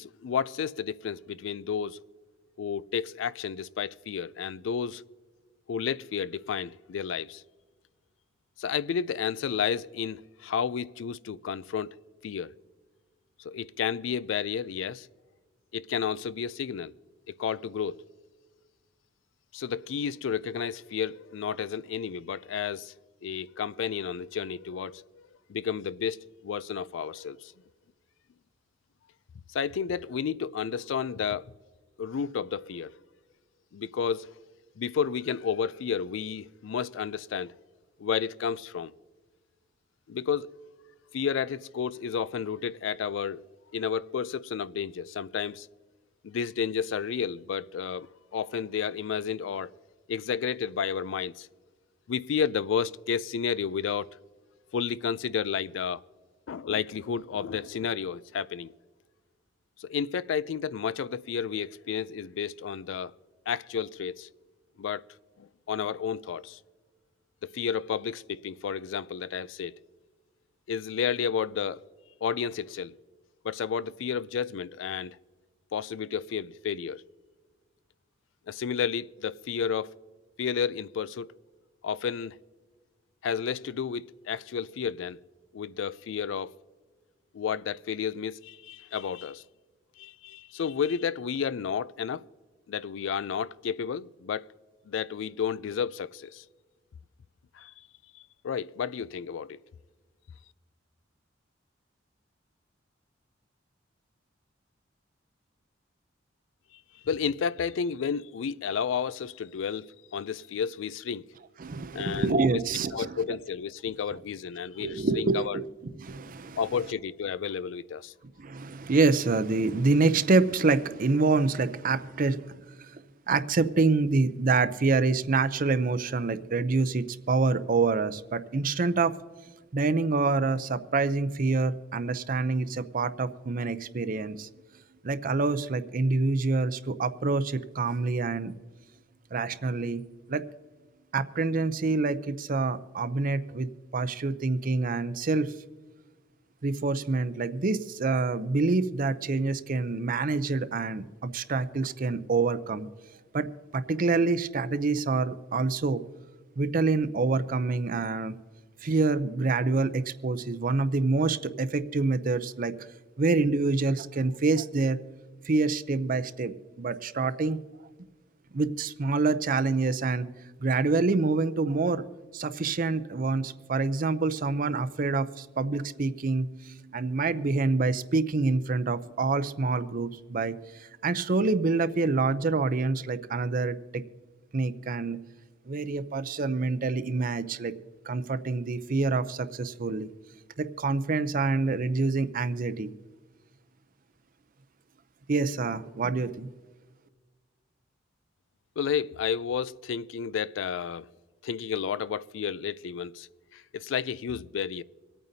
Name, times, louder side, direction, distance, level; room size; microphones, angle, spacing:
voice 1, 0.0-2.0 2.6-5.0 5.7-7.4 8.6-11.9 12.2-12.5 13.4-15.1 15.7-16.9 17.3-18.0 19.5-22.9 23.2-25.0 25.5-27.5 29.5-31.4 32.0-32.9 33.7-34.3 34.8-37.5 38.0-38.9 40.1-40.5 41.1-43.4 43.7-45.7 46.2-48.1 48.3-49.7 50.1-51.5 52.1-54.1 54.7-56.0 56.5-58.7 59.8-63.1 63.5-64.3 64.8-65.0 65.4-66.6 67.4-69.7 70.7-71.9 72.2-73.0 73.4-75.2 75.7-77.0 78.5-79.9 80.4-81.4 81.8-82.4 83.2-85.2 85.5-86.5 87.3-89.4 90.0-92.2 92.7-94.5 94.9-96.4 97.5-97.7 98.4-99.6 107.0-111.2 111.9-112.6 112.9-115.6 116.6-118.1 198.8-201.1 201.4-204.8, left 7 dB, 85° left, 0.4 m, -31 dB
voice 2, 111.6-113.2 114.8-115.7 116.0-116.6 118.4-129.1 129.7-134.5 135.0-138.5 139.3-140.0 140.3-140.4 141.1-145.5 146.6-152.9 153.3-156.0 156.6-158.3 158.8-162.7 163.2-165.0 165.4-166.5 166.8-167.6 168.5-170.3 170.6-172.0 172.3-184.0 184.5-185.2 185.7-187.7 188.1-190.1 190.6-192.9 195.3-196.5, right 3 dB, 45° right, 0.6 m, -27 dB
25.5 x 8.9 x 2.7 m
head